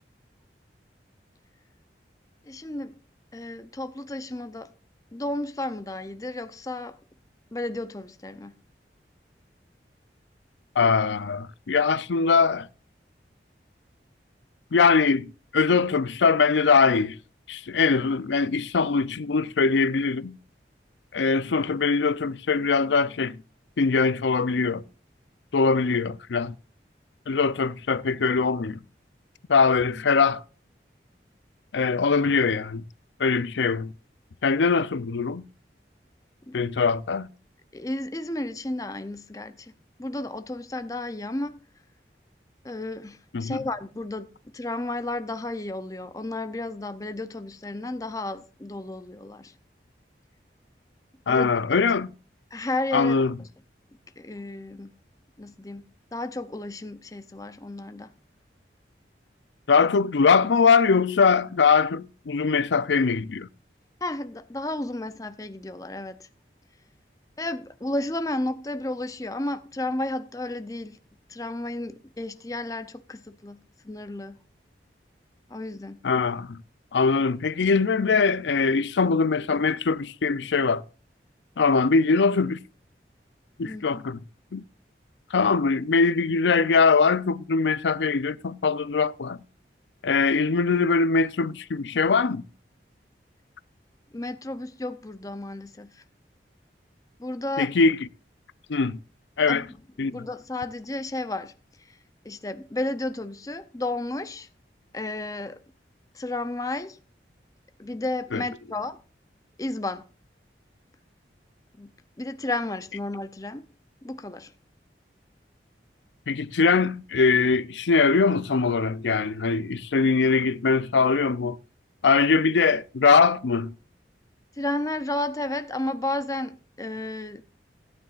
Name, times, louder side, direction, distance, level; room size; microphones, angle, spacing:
voice 1, 2.5-3.0 3.3-4.7 5.1-7.0 7.5-8.5 36.5-36.6 37.7-39.7 40.0-41.6 42.6-49.5 51.3-51.5 52.5-53.2 54.2-54.9 55.4-55.9 56.1-58.1 64.0-66.3 67.4-71.0 71.3-74.4 75.5-76.0 83.6-84.0 94.1-96.0 97.2-97.7 99.5-99.6 100.0-101.5 102.2-104.5 104.9-105.6 106.1-107.0 107.8-109.0 109.6-110.1 111.8-111.9 112.2-113.7 114.0-114.5 124.6-127.4, left 2 dB, 20° left, 0.6 m, -32 dB
voice 2, 10.8-12.7 14.7-15.3 15.5-17.2 17.5-20.4 21.1-23.4 23.8-24.8 25.5-26.5 27.3-28.8 29.5-30.4 31.7-32.8 33.2-33.9 34.4-35.4 36.5-37.3 43.3-43.6 51.3-52.1 52.9-53.3 59.7-63.5 76.0-76.6 76.9-80.8 81.6-82.6 83.6-84.2 84.5-84.6 85.3-89.4 90.0-92.4 97.6-98.0 98.7-99.0 99.4-99.6 100.0-100.2 108.3-108.4 116.3-121.6 122.0-123.7, left 5 dB, 85° left, 0.5 m, -22 dB
17.0 x 9.6 x 2.5 m
head